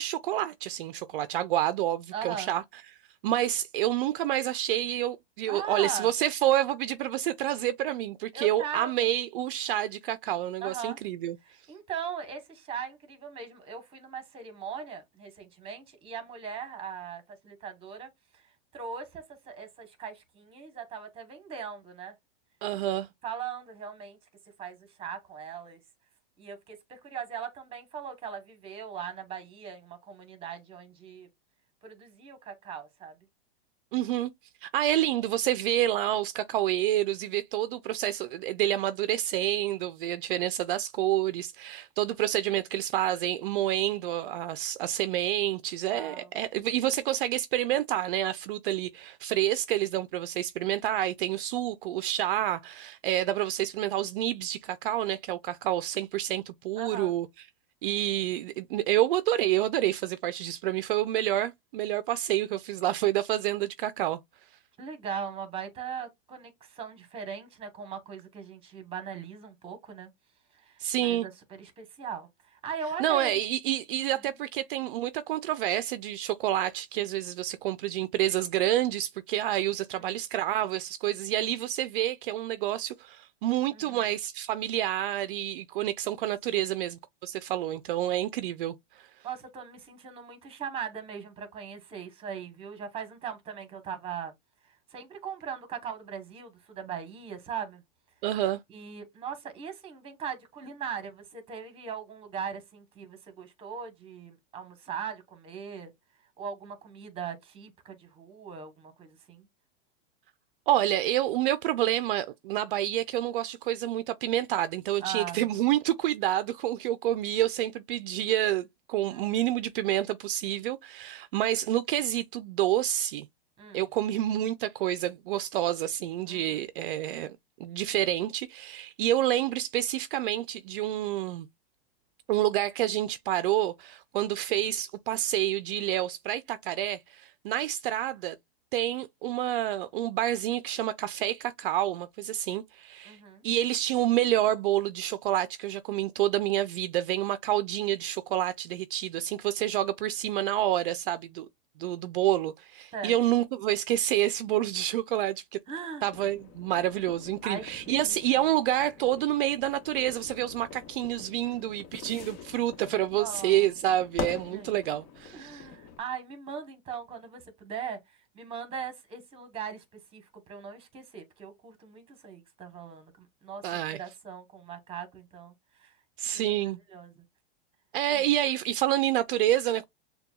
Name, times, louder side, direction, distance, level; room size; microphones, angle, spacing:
voice 1, 0.0-2.6 3.2-11.4 22.6-23.1 33.9-34.3 34.6-57.3 57.8-64.2 70.8-71.3 73.0-89.1 98.2-98.6 110.7-123.3 123.7-127.3 127.6-131.5 132.3-138.4 138.7-143.2 143.4-151.5 151.8-155.4 156.0-165.7 173.6-174.0 176.2-176.8 177.9-179.8, right 13 dB, 60° right, 0.4 m, -28 dB
voice 2, 2.1-2.5 5.5-6.1 8.3-9.1 10.6-11.0 11.4-18.4 18.7-22.1 23.2-24.2 24.6-25.8 26.4-31.3 31.8-33.2 45.9-46.3 56.8-57.1 64.8-70.1 70.5-71.3 71.6-73.4 80.0-80.2 83.7-84.0 86.5-86.7 89.2-94.3 94.9-97.8 98.7-105.9 106.4-109.5 115.0-115.5 119.1-119.5 123.6-123.8 126.3-126.6 143.0-143.4 152.9-153.2 155.7-156.1 157.4-158.2 163.2-163.7 164.5-164.7 165.3-168.0 168.3-169.8 170.1-175.5 175.8-176.0 176.3-176.4 176.9-177.2 178.1-178.2, right 7 dB, 20° right, 1.1 m, -39 dB
sound 1, 156.1-166.0, left 6 dB, 45° left, 1.2 m, -44 dB
6.6 x 2.3 x 2.3 m
supercardioid pair, 145°, 31 cm